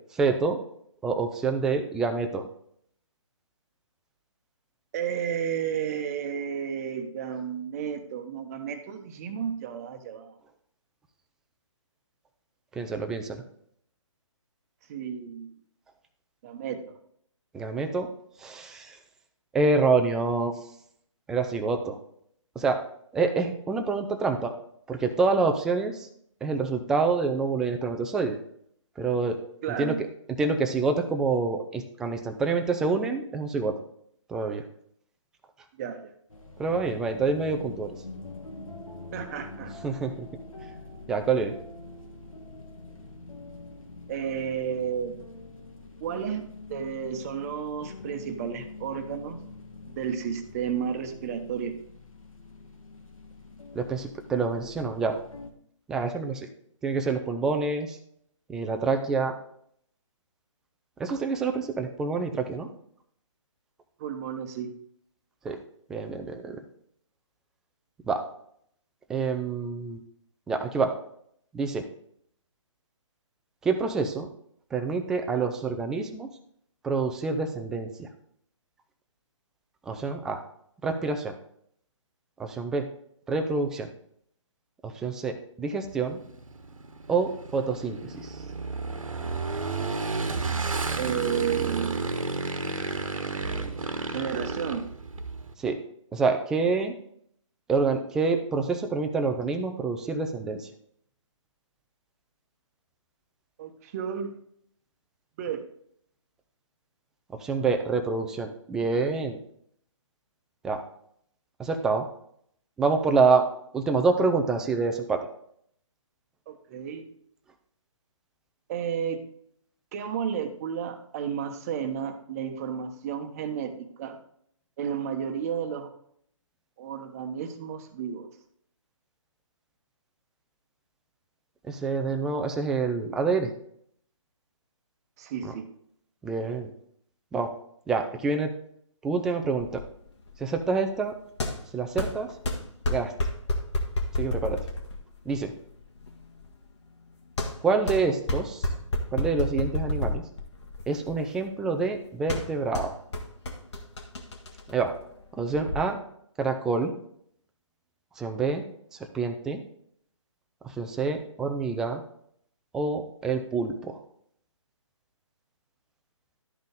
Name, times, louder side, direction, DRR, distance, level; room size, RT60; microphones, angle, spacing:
voice 1, 0.1-0.6 1.0-2.4 12.8-13.4 17.5-18.1 18.4-19.0 19.5-20.5 21.3-22.0 22.6-22.8 23.1-24.5 24.9-26.1 26.4-28.4 29.0-29.4 29.8-30.1 30.4-33.8 34.3-34.6 36.6-37.9 39.8-40.3 41.1-41.5 53.8-55.2 55.9-56.5 56.8-58.0 58.5-59.4 61.0-62.7 65.4-65.6 65.9-66.6 68.1-68.3 69.1-70.0 70.5-70.9 71.5-71.9 73.6-74.3 74.7-76.3 76.8-78.1 79.9-80.4 80.8-81.3 82.4-82.9 83.3-83.9 84.8-86.2 87.1-88.4 95.6-95.8 96.1-96.9 97.7-100.7 107.4-109.4 110.6-110.8 111.6-112.1 112.8-113.5 113.7-115.3 131.7-133.5 136.2-136.7 137.3-137.5 137.9-138.5 139.0-139.8 140.4-141.1 141.7-142.3 142.9-143.1 144.2-144.6 145.3-145.5 147.6-148.7 149.1-150.2 150.9-152.9 154.7-154.9 155.4-156.0 156.4-156.9 158.2-158.7 159.1-159.6 160.6-162.0 162.7-164.0, right 4 dB, 5° right, 5 dB, 0.3 m, -27 dB
voice 2, 4.9-10.3 14.9-15.5 16.4-16.9 29.6-30.0 35.8-36.1 39.1-39.7 44.1-45.2 46.0-49.4 49.9-51.8 64.0-64.7 91.0-92.1 94.1-94.9 103.6-104.3 105.4-105.6 116.5-117.0 118.7-119.2 119.9-124.2 124.8-125.9 126.8-128.3 135.2-135.7, right 8 dB, 30° right, 7 dB, 1.0 m, -32 dB
sound 1, 36.3-55.5, left 3 dB, 90° left, 1.6 m, -44 dB
Motorcycle / Engine, 85.8-95.5, right 3 dB, 85° right, 1.3 m, -32 dB
sound 2, 139.6-155.8, left 1 dB, 60° left, 1.6 m, -32 dB
12.0 x 5.3 x 3.9 m, 0.67 s
hypercardioid pair, 150°, 17 cm